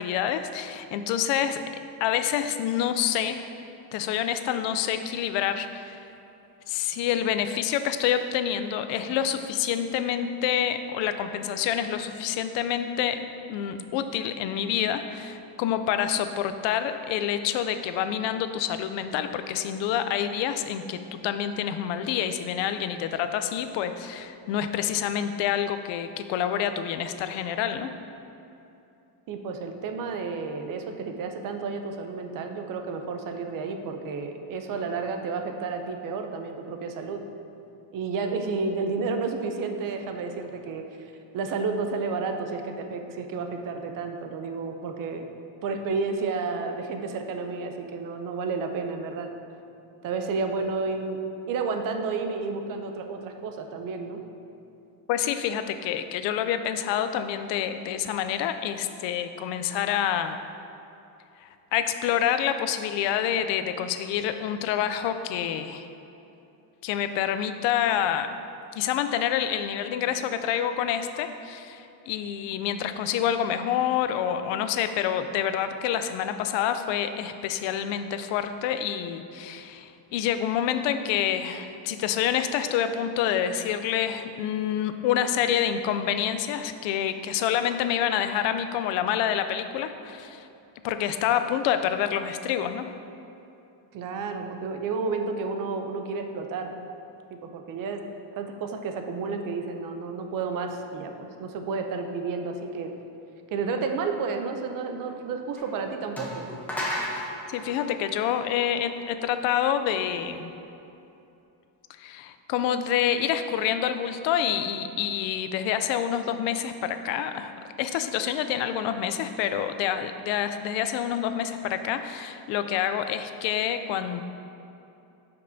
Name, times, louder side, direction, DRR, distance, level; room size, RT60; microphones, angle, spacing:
voice 1, 0.0-3.4 3.9-6.0 6.7-27.9 55.1-60.4 61.4-65.9 66.8-68.3 68.8-90.5 90.8-92.9 107.5-110.5 112.0-117.5 117.8-124.2, left 9 dB, 70° left, 10 dB, 0.5 m, -27 dB
voice 2, 29.3-37.2 37.9-45.3 45.6-49.3 50.0-51.2 51.5-54.2 91.2-91.4 93.9-96.7 97.4-98.0 98.3-101.1 101.4-102.9 103.5-106.4, right 4 dB, 45° right, 5 dB, 0.5 m, -31 dB
sound 1, 105.6-105.7 106.2-109.0, equal, 5° left, 0.7 m, -33 dB
9.7 x 5.3 x 2.7 m, 2.8 s
cardioid pair, 175°, 47 cm